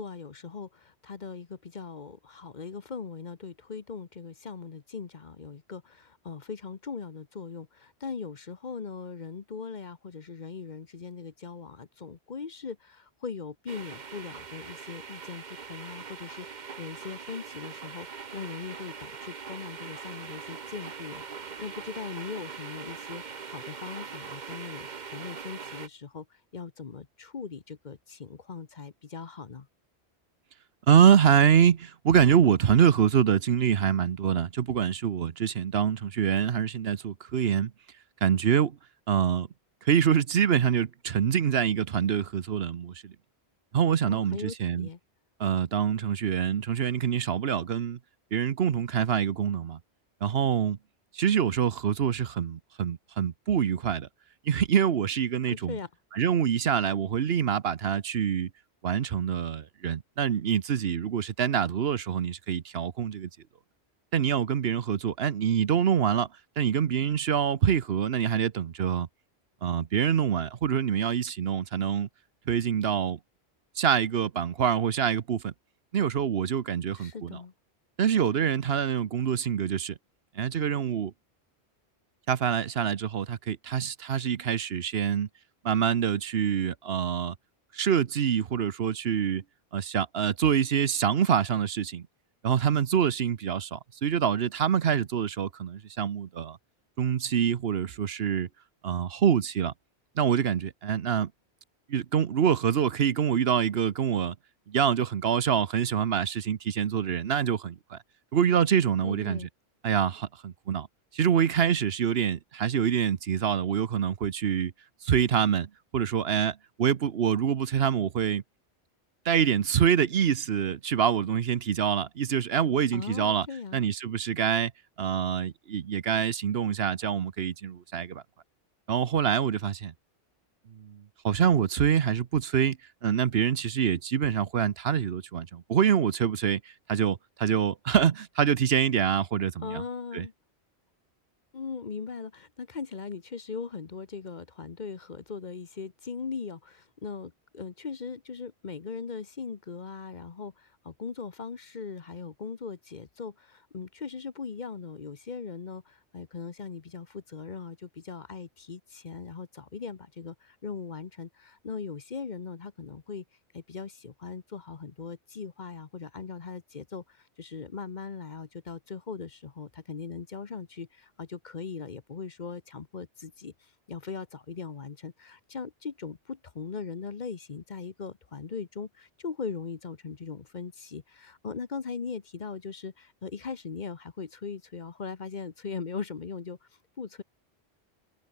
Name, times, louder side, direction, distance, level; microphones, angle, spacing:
voice 1, 0.0-15.4 15.7-18.1 18.3-26.3 26.5-29.7 44.1-45.0 55.5-55.9 77.0-77.5 109.0-109.5 122.9-123.8 139.6-140.3 141.5-163.2 163.5-167.0 167.4-173.5 173.9-186.6 187.0-187.2, left 5 dB, 45° left, 1.0 m, -39 dB
sound 1, 13.7-25.9, right 6 dB, 45° right, 1.1 m, -42 dB
voice 2, 30.9-37.7 38.2-38.8 39.1-39.5 39.8-43.1 43.7-44.9 45.4-48.0 48.3-49.8 50.2-50.8 51.1-54.1 54.5-55.8 56.1-58.5 58.8-63.3 64.1-66.3 66.6-69.1 69.6-72.1 72.5-73.2 73.8-75.5 75.9-77.4 78.0-80.0 80.4-81.1 82.3-85.3 85.6-87.3 87.7-89.4 89.7-92.1 92.4-96.6 97.0-98.5 98.8-99.7 100.2-101.3 101.9-104.3 104.7-108.0 108.3-109.5 109.8-110.9 111.1-114.7 115.0-118.4 119.2-123.5 123.7-124.7 125.0-128.2 128.9-129.9 130.8-132.8 133.0-136.6 136.9-139.8 140.1-140.3, right 8 dB, 70° right, 1.1 m, -25 dB
omnidirectional pair, 1.1 m